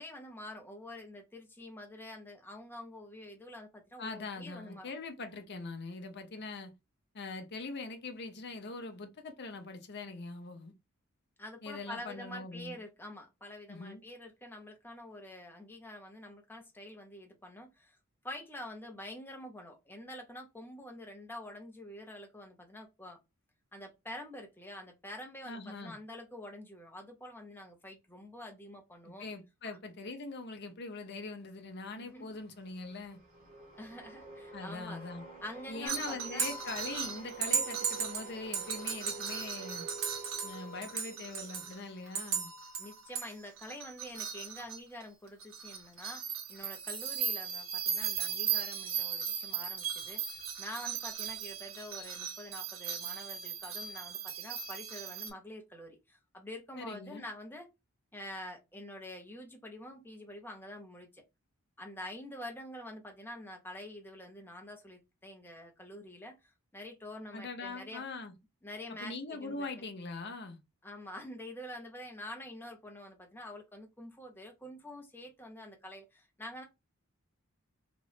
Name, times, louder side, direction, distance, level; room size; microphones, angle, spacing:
voice 1, 0.0-4.9 11.4-18.0 18.2-23.2 23.7-29.3 29.6-29.8 31.9-32.4 33.8-35.0 35.4-36.5 42.8-57.7 58.1-61.2 61.8-68.0 68.6-69.7 70.8-76.6, left 1 dB, 10° left, 0.9 m, -47 dB
voice 2, 4.0-6.7 7.1-10.7 11.6-12.8 13.7-14.0 25.5-25.9 29.0-33.2 34.5-35.2 35.7-39.9 40.4-42.5 56.8-57.3 67.3-68.3 69.0-70.6, left 3 dB, 50° left, 0.7 m, -42 dB
sound 1, 31.9-42.2, right 4 dB, 40° right, 1.3 m, -49 dB
sound 2, 35.9-41.8 42.1-45.0 45.4-55.3, right 7 dB, 65° right, 1.2 m, -37 dB
3.0 x 2.5 x 3.3 m
head